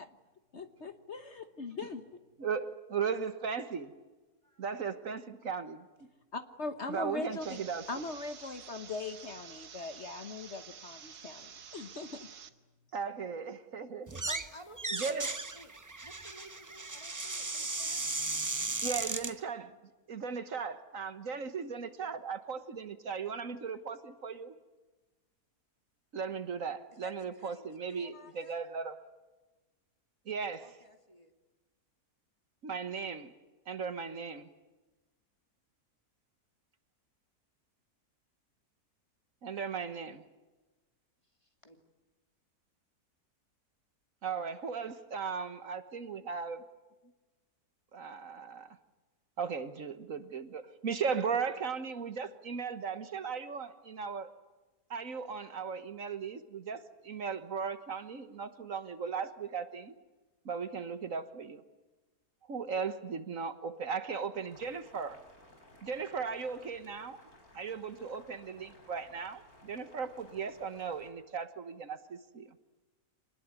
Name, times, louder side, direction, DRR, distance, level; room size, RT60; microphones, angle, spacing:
voice 1, 0.5-2.0 6.3-7.6 7.9-12.3, left 3 dB, 50° left, 9 dB, 1.4 m, -40 dB
voice 2, 2.4-3.9 4.6-6.1 6.9-7.8 12.9-14.2 14.9-15.3 18.8-19.7 20.1-24.5 26.1-29.1 30.3-30.7 32.6-33.3 33.7-34.5 39.4-40.2 44.2-46.6 47.9-48.8 49.4-54.3 54.9-59.9 60.4-61.6 62.5-65.2 65.8-67.2 67.5-72.5, right 6 dB, 60° right, 11 dB, 1.7 m, -37 dB
voice 3, 4.4-4.8 6.9-7.2 14.2-15.2 15.5-18.0 27.0-28.8 30.6-31.3 41.4-41.8, equal, 20° left, 5 dB, 2.8 m, -53 dB
sound 1, 7.4-12.5, right 7 dB, 85° right, 1.8 m, -50 dB
sound 2, 14.1-14.5 14.8-19.3, right 3 dB, 20° right, 0.4 m, -36 dB
Boiling, 64.3-71.1, left 1 dB, 70° left, 5.6 m, -58 dB
26.5 x 20.0 x 9.6 m, 1.2 s
omnidirectional pair, 1.6 m